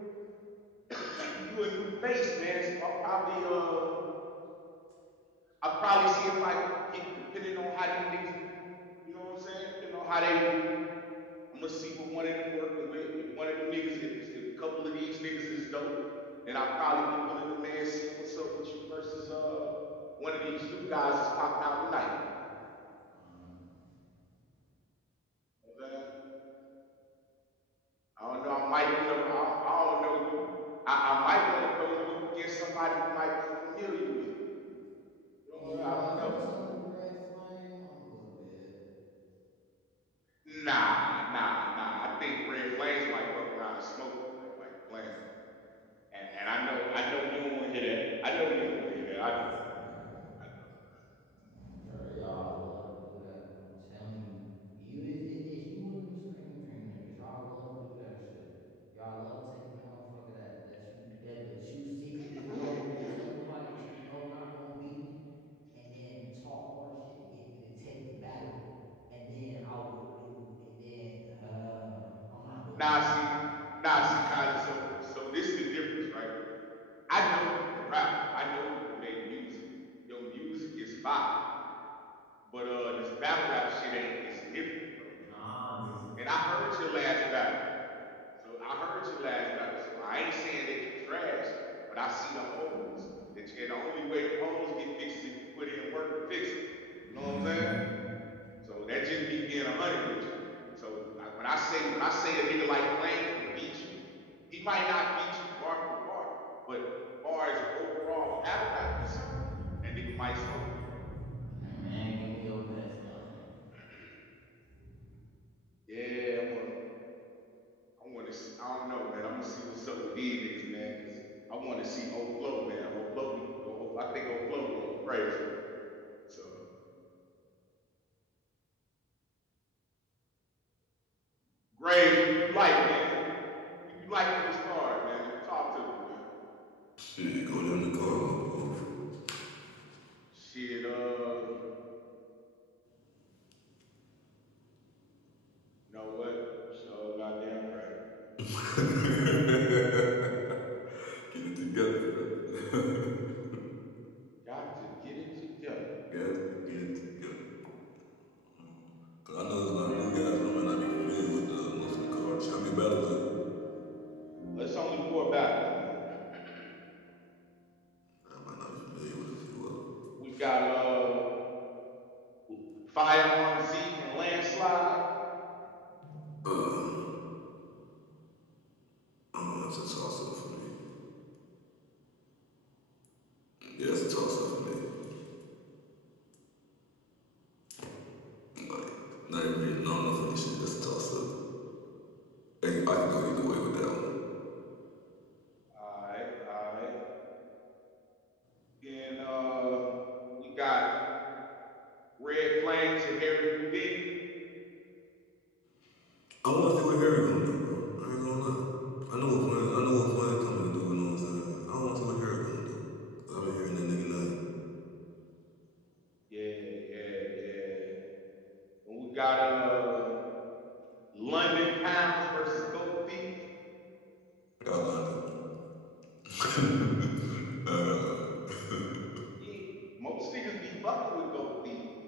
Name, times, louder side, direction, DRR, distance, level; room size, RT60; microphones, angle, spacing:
voice 1, 0.9-4.0 5.6-6.6 6.9-7.0 7.3-8.6 9.1-10.7 11.5-16.0 16.5-19.7 20.2-22.1 25.6-26.1 28.2-30.4 30.8-34.3 35.5-36.3 40.5-44.1 44.4-45.2 46.1-49.5 50.4-50.5 62.5-62.7 63.1-63.2 72.8-73.4 73.8-76.3 77.1-79.7 80.1-81.3 82.5-84.6 85.0-85.1 86.2-87.6 88.4-91.5 91.9-92.8 93.5-96.6 97.1-97.7 98.7-100.3 100.8-104.0 104.5-106.3 106.7-106.8 107.2-108.9 109.2-109.4 109.8-110.6 110.9-111.0 113.7-114.1 115.9-116.7 118.0-121.1 121.5-125.5 126.3-126.6 131.8-133.2 133.8-136.2 140.3-141.6 145.9-146.4 146.7-147.9 154.5-155.3 155.6-155.8 164.5-165.9 166.4-166.7 170.2-171.3 172.5-172.6 172.9-175.0 195.7-197.0 198.8-200.0 200.4-201.0 202.2-204.1 216.3-218.1 218.9-220.2 221.1-223.3 229.4-229.7 230.0-232.0, equal, ahead, -7 dB, 0.4 m, -33 dB
voice 2, 23.1-23.9 34.6-34.9 35.5-38.7 45.1-45.2 46.2-46.4 49.2-50.4 51.0-51.2 51.5-54.4 54.8-58.5 58.9-65.2 65.7-68.5 69.1-73.4 73.9-74.8 85.1-86.0 92.6-93.3 96.8-97.8 104.4-104.7 108.2-114.0 114.4-115.2, equal, 65° right, -8 dB, 0.5 m, -43 dB
voice 3, 137.0-138.9 139.3-139.4 148.4-150.1 150.9-153.1 156.1-156.4 156.7-156.9 157.2-157.4 158.6-158.8 159.3-163.3 168.2-169.8 170.3-170.4 176.0-177.8 179.3-180.8 183.6-184.9 187.8-187.9 188.6-188.8 189.3-191.3 192.6-194.1 206.4-208.7 209.1-212.8 213.3-214.4 224.6-225.2 226.2-229.0, left 1 dB, 75° left, 0 dB, 0.4 m, -32 dB
sound 1, 159.9-166.8, right 1 dB, 80° right, 1.0 m, -38 dB
2.4 x 2.3 x 3.0 m, 2.5 s
head